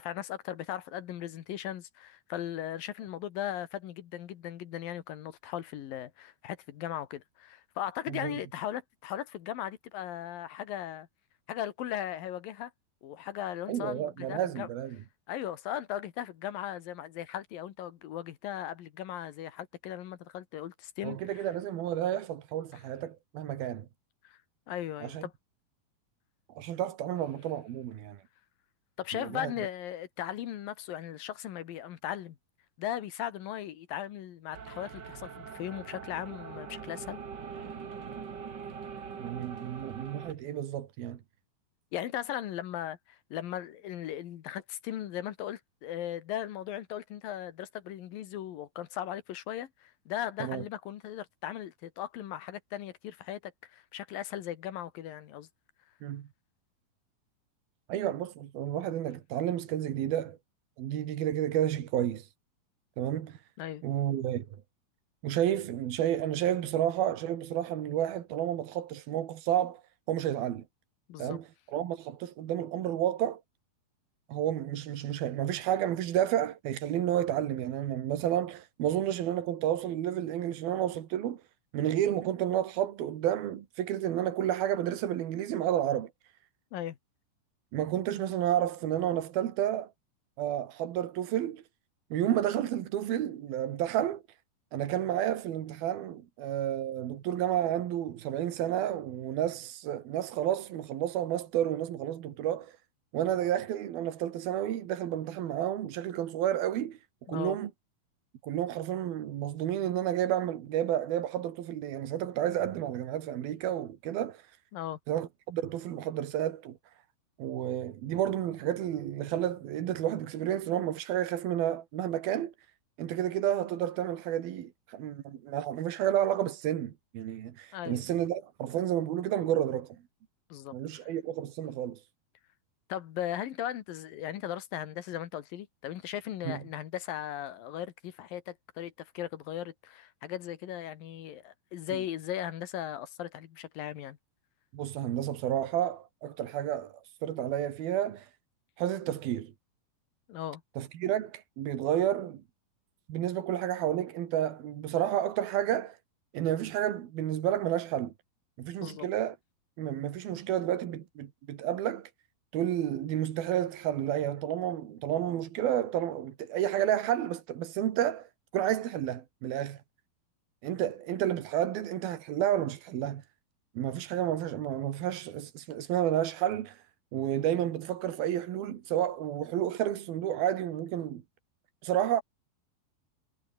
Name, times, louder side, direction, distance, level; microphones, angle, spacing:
voice 1, 0.0-11.1 11.5-12.7 13.0-14.7 15.3-21.5 24.2-24.4 24.7-25.3 29.0-32.4 32.8-37.2 41.9-55.5 63.6-63.8 71.1-71.4 86.7-87.0 107.3-107.6 114.7-115.0 127.7-128.0 130.5-130.7 132.9-144.2 150.3-150.6 158.8-159.1, left 11 dB, 75° left, 3.2 m, -38 dB
voice 2, 13.7-15.0 21.0-23.9 25.0-25.3 26.5-28.2 29.1-29.5 39.2-41.2 50.4-50.6 56.0-56.3 57.9-60.4 60.8-62.3 63.0-63.4 63.8-64.5 65.2-69.8 70.1-70.7 71.2-71.5 71.7-73.4 74.3-81.4 81.7-86.1 87.7-89.9 90.4-91.6 92.1-94.2 94.7-102.8 103.1-107.0 107.3-107.7 108.4-114.4 115.1-116.8 117.4-122.5 123.0-130.0 130.7-132.0 136.5-136.6 144.7-148.3 148.8-149.5 150.8-152.4 153.1-156.0 156.3-158.1 158.6-159.4 159.8-162.1 162.5-169.8 170.6-173.2 173.8-176.8 177.1-181.2 181.8-182.2, right 11 dB, 85° right, 3.7 m, -31 dB
sound 1, 34.5-40.3, right 6 dB, 40° right, 1.9 m, -42 dB
omnidirectional pair, 4.2 m